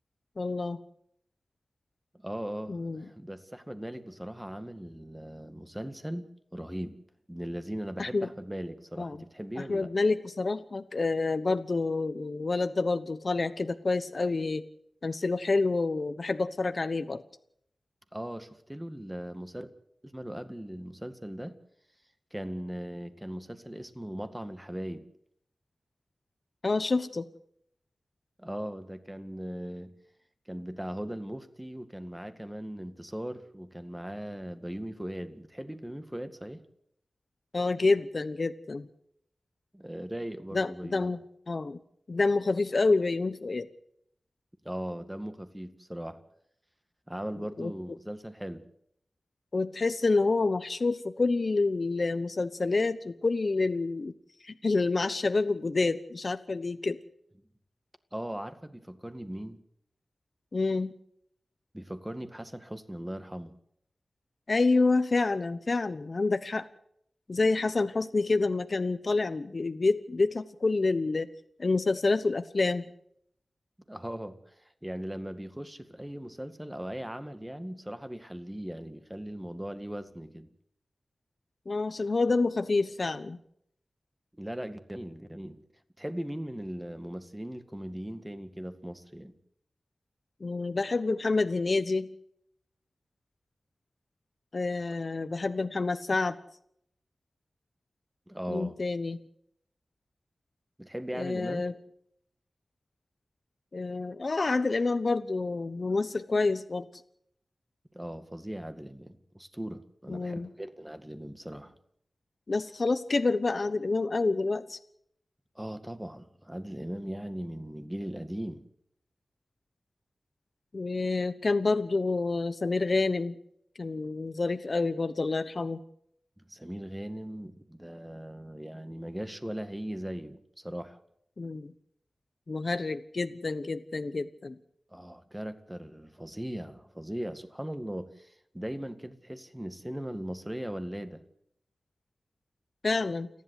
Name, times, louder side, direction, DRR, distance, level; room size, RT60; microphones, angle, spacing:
voice 1, 0.4-0.8 2.7-3.0 8.0-8.3 9.0-9.2 9.6-14.6 15.0-17.2 26.6-27.3 37.5-38.9 40.5-41.2 41.5-41.8 42.1-43.7 47.6-47.7 49.5-54.1 54.4-57.0 60.5-60.9 64.5-66.6 67.3-71.3 71.6-72.8 81.7-83.4 90.4-92.1 94.5-96.4 98.5-99.2 101.1-101.7 103.7-106.9 110.1-110.5 112.5-114.8 120.7-123.3 123.8-125.8 131.4-131.7 132.5-134.6 142.8-143.3, left 3 dB, 55° left, 11 dB, 1.0 m, -28 dB
voice 2, 2.1-7.0 7.3-9.9 18.1-19.7 20.0-21.6 22.3-25.1 28.4-29.9 30.5-36.6 39.7-41.2 44.6-46.2 47.1-48.6 58.1-59.6 61.7-63.5 73.9-80.5 84.3-85.6 86.0-89.3 98.3-98.8 100.8-101.6 107.9-111.7 115.6-118.7 126.4-131.0 134.9-141.2, equal, 10° right, 9 dB, 2.0 m, -39 dB
29.5 x 11.0 x 8.3 m, 0.71 s
wide cardioid pair, 75°, 0 cm